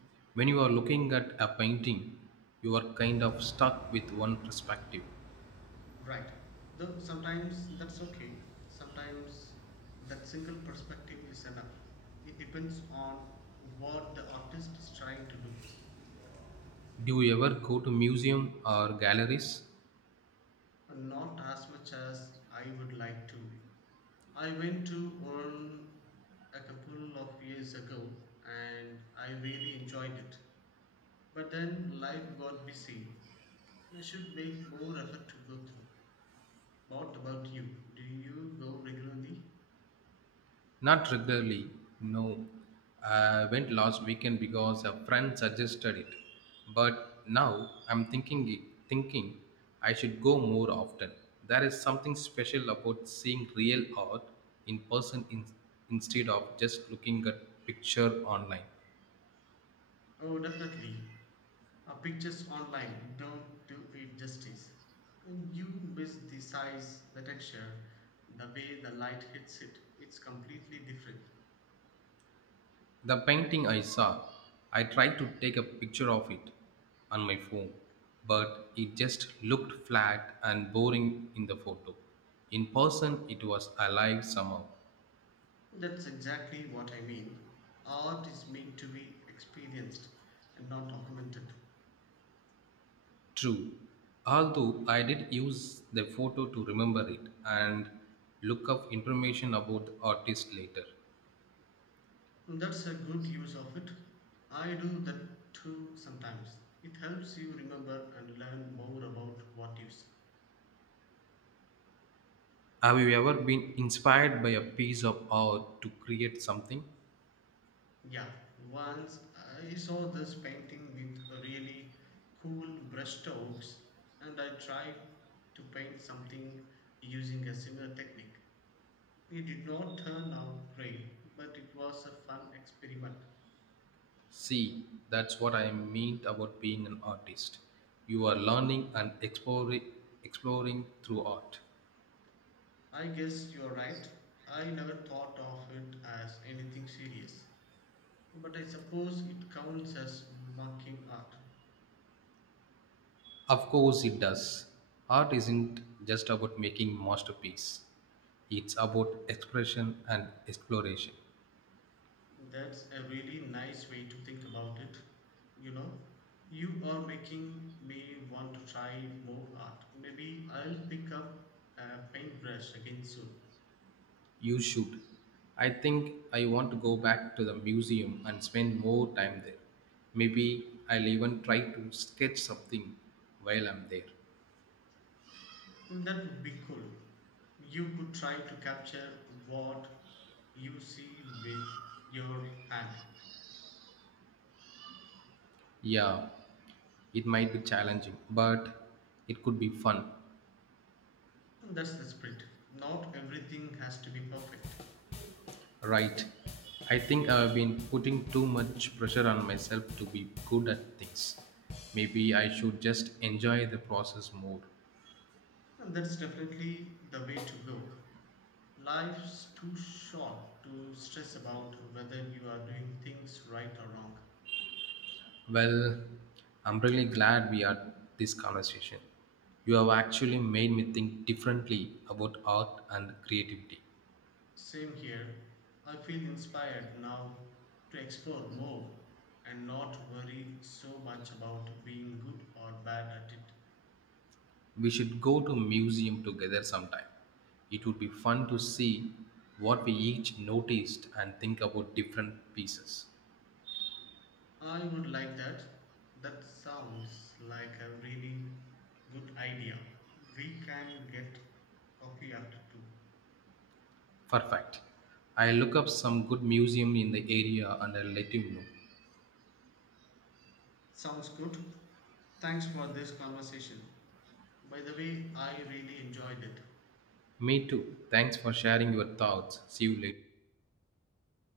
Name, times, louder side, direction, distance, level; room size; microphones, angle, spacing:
voice 1, 0.4-2.1 2.6-5.0 17.0-19.6 29.5-29.7 40.8-41.7 42.0-42.6 43.0-46.2 46.7-48.6 48.9-49.4 49.8-51.1 51.5-54.3 54.7-55.4 55.9-57.4 57.8-58.6 73.0-74.3 74.7-76.4 77.1-77.7 78.3-81.8 82.5-84.7 93.4-93.8 94.3-97.9 98.4-100.9 112.8-116.8 134.4-134.9 135.1-137.5 138.1-139.9 140.4-141.5 153.5-154.6 155.1-157.8 158.5-161.1 174.4-175.0 175.6-179.6 180.1-183.0 183.4-184.0 185.3-185.6 191.3-191.8 193.3-193.7 194.8-195.0 195.8-196.4 197.1-198.8 199.3-200.2 205.2-205.3 205.8-206.3 206.7-211.3 211.9-214.6 224.5-225.2 225.5-226.2 226.6-227.9 228.2-228.9 229.7-233.6 244.8-247.0 247.7-249.1 249.6-253.0 253.7-254.0 264.3-264.8 265.4-268.7 277.4-280.1, right 7 dB, 75° right, 0.4 m, -32 dB
Upper East Side Intersection, 3.0-17.1, equal, 55° right, 4.0 m, -53 dB
voice 2, 6.0-6.5 6.7-9.5 10.0-11.8 12.2-13.4 13.6-15.7 20.9-23.6 24.3-26.0 26.5-30.4 31.3-33.2 33.9-35.9 36.9-39.5 60.2-61.1 61.9-64.8 65.2-71.3 85.7-87.6 87.8-91.6 102.5-104.1 104.5-110.1 118.0-123.8 124.2-125.2 125.5-128.4 129.3-133.3 142.9-144.2 144.5-147.5 148.3-151.4 162.4-165.1 165.5-166.1 166.5-171.4 171.8-173.4 185.9-187.1 187.6-190.0 190.5-191.8 192.1-193.1 201.6-204.8 215.8-218.1 218.8-224.2 234.6-235.5 235.8-237.5 237.9-239.0 239.4-243.5 254.6-255.8 256.1-258.7 259.1-261.5 262.0-263.0 270.9-271.9 272.4-274.0 274.6-276.7, left 2 dB, 60° left, 1.1 m, -43 dB
sound 1, 204.4-212.5 217.4-217.5, left 3 dB, 30° left, 0.6 m, -48 dB
15.0 x 12.5 x 3.1 m
head